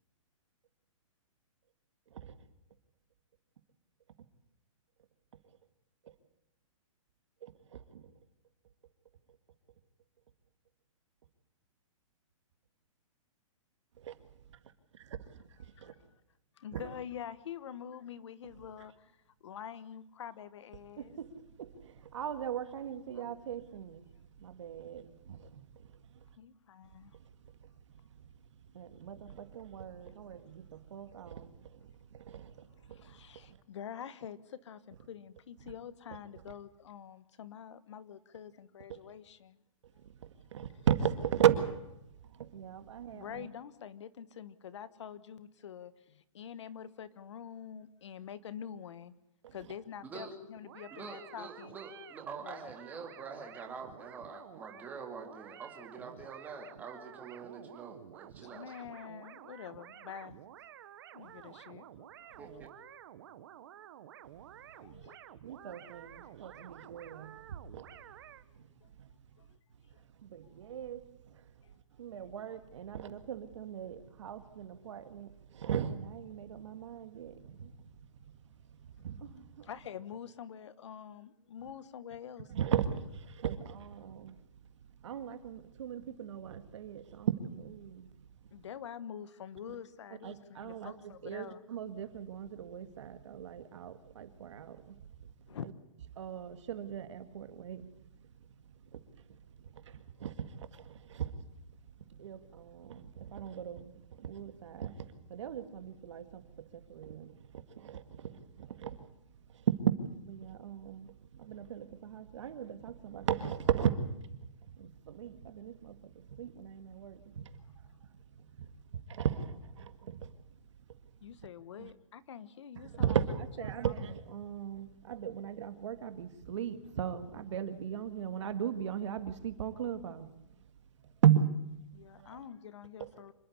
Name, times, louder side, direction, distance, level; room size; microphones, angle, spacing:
voice 1, 7.4-8.0 14.0-14.2 14.9-15.2 15.8-15.9 16.7-16.8 21.0-24.1 24.4-25.6 26.2-26.3 27.1-27.2 28.7-31.8 32.1-33.2 33.5-33.6 38.9-39.0 40.5-41.7 42.4-43.5 49.4-49.6 65.4-67.9 68.6-68.7 69.0-69.1 70.2-71.4 72.0-77.8 78.8-79.7 82.5-84.4 85.0-88.1 90.2-90.9 91.2-95.3 96.2-97.9 98.9-99.0 99.7-101.4 102.1-104.9 105.3-109.1 109.5-109.7 110.2-114.1 114.4-117.5 118.4-120.3 120.9-121.0 121.8-121.9 122.8-130.3 131.2-131.4 132.2-132.4, right 9 dB, 60° right, 1.9 m, -36 dB
voice 2, 15.7-16.2 16.6-19.1 19.4-21.1 23.1-23.2 26.4-27.2 32.8-39.6 39.9-40.0 43.0-49.1 49.5-51.8 52.4-52.6 58.4-60.4 61.1-62.4 64.4-65.2 65.6-65.7 66.2-66.4 68.8-68.9 69.4-69.6 69.9-70.0 70.5-70.6 71.6-71.8 76.7-76.8 79.6-82.5 88.5-91.6 95.5-95.7 121.2-123.2 123.6-124.1 131.9-133.3, left 8 dB, 55° left, 1.3 m, -46 dB
sound 1, 50.6-68.4, right 11 dB, 45° right, 1.0 m, -52 dB
voice 3, 50.9-58.7 62.4-62.5, right 5 dB, 10° right, 2.3 m, -46 dB
26.5 x 11.5 x 9.7 m
hypercardioid pair, 170°, 17 cm